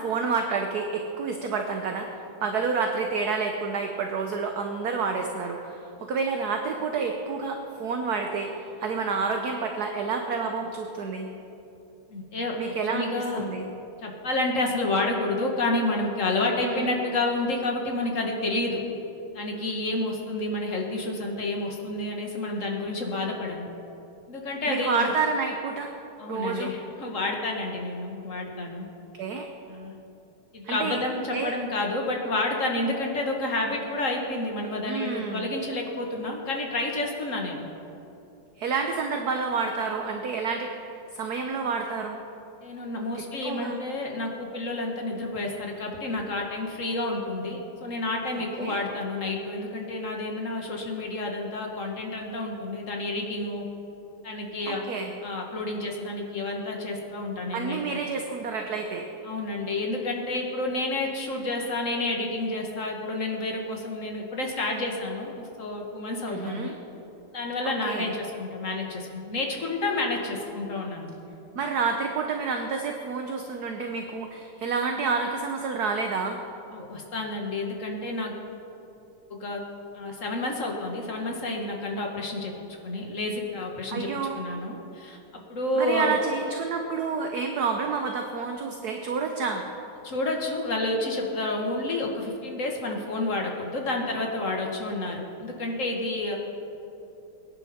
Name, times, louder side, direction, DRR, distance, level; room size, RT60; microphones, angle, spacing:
voice 1, 0.0-5.8 6.1-11.3 12.6-13.7 16.6-16.9 24.7-25.9 26.3-26.7 29.2-29.5 30.6-31.0 31.3-31.5 34.9-35.5 38.6-40.7 41.1-42.2 43.4-43.8 48.6-48.8 54.7-55.1 57.5-59.1 66.3-66.8 67.9-68.0 71.5-76.4 83.9-84.3 85.8-89.6, right 5 dB, 55° right, 3 dB, 1.2 m, -29 dB
voice 2, 12.1-13.5 14.0-18.8 19.3-23.7 24.3-25.1 26.2-28.9 29.7-29.9 30.5-37.7 42.6-53.7 54.2-54.8 55.2-58.0 59.2-66.8 67.3-71.1 76.7-78.3 79.3-79.6 79.9-82.5 82.8-86.2 90.0-96.4, left 2 dB, 40° left, 1 dB, 2.0 m, -30 dB
23.0 x 10.5 x 4.3 m, 2.8 s
omnidirectional pair, 2.4 m